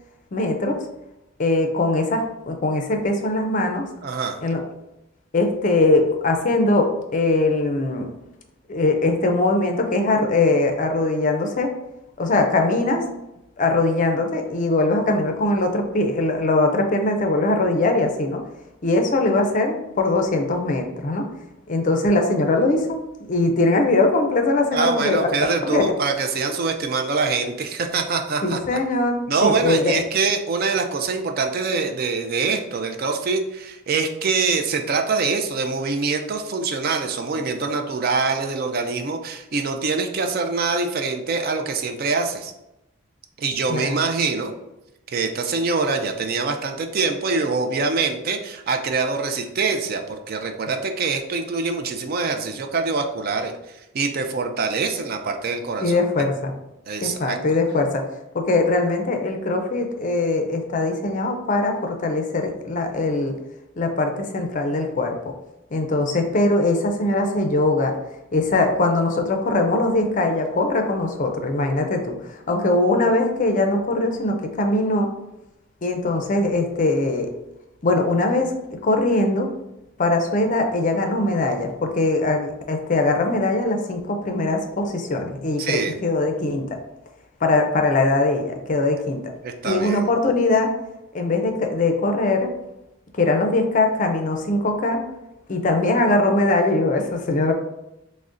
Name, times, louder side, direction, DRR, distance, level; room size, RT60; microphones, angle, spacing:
voice 1, 0.3-0.8 1.4-3.8 4.4-4.6 5.3-8.1 8.7-11.7 12.2-13.0 13.6-18.4 18.8-21.3 21.7-22.9 23.3-25.3 25.7-25.8 28.4-30.0 43.7-44.0 55.8-56.5 57.0-58.0 58.3-63.3 63.8-65.2 65.7-67.9 68.3-75.1 75.8-77.3 77.8-78.5 78.8-79.5 80.0-86.7 87.4-89.2 89.6-90.7 91.1-92.5 93.2-95.0 95.5-97.5, left 2 dB, 40° left, 4 dB, 0.4 m, -21 dB
voice 2, 4.0-4.4 24.7-28.6 29.3-42.5 43.4-44.5 45.1-56.0 56.9-57.4 85.6-86.0 89.4-90.0, right 4 dB, 45° right, 4 dB, 0.4 m, -24 dB
6.1 x 2.1 x 2.5 m, 0.90 s
head